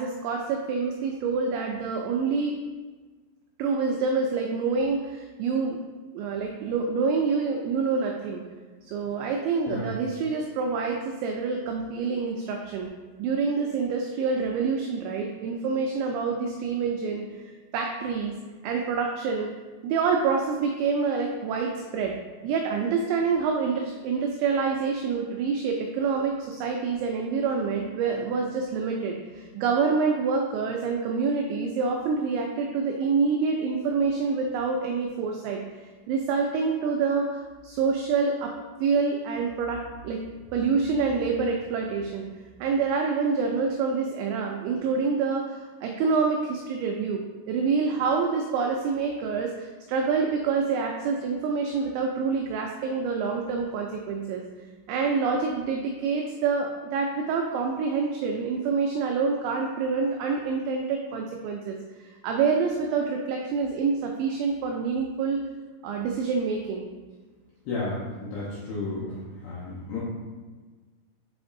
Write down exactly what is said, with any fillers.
this gossip famously told that the only true wisdom is like knowing you, uh, like lo- knowing you you know nothing. So I think the Yeah. history just provides several compelling instruction. During this industrial revolution, right, information about the steam engine, factories and production, they all process became uh, like widespread. Yet understanding how indus- industrialization would reshape economic societies and environment were, was just limited. Government workers and communities, they often reacted to the immediate information without any foresight, resulting to the social upheaval and product like pollution and labor exploitation. And there are even journals from this era, including the Economic History Review, reveal how these policymakers struggled because they accessed information without truly grasping the long-term consequences. And logic dedicates the that without comprehension, information alone can't prevent unintended consequences. Awareness without reflection is insufficient for meaningful uh, decision making. Yeah, that's true. And no,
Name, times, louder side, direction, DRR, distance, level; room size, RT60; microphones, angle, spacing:
voice 1, 0.0-2.6 3.6-5.8 6.1-8.4 8.9-12.9 13.2-18.3 18.6-19.5 19.8-22.2 22.4-38.5 38.8-40.2 40.5-42.3 42.6-47.2 47.5-54.4 54.9-65.4 65.8-66.9, right 5 dB, 90° right, 1 dB, 2.6 m, -27 dB
voice 2, 67.7-69.1 69.4-70.0, left 3 dB, 80° left, -7 dB, 2.2 m, -32 dB
7.7 x 5.0 x 2.6 m, 1.4 s
omnidirectional pair, 5.8 m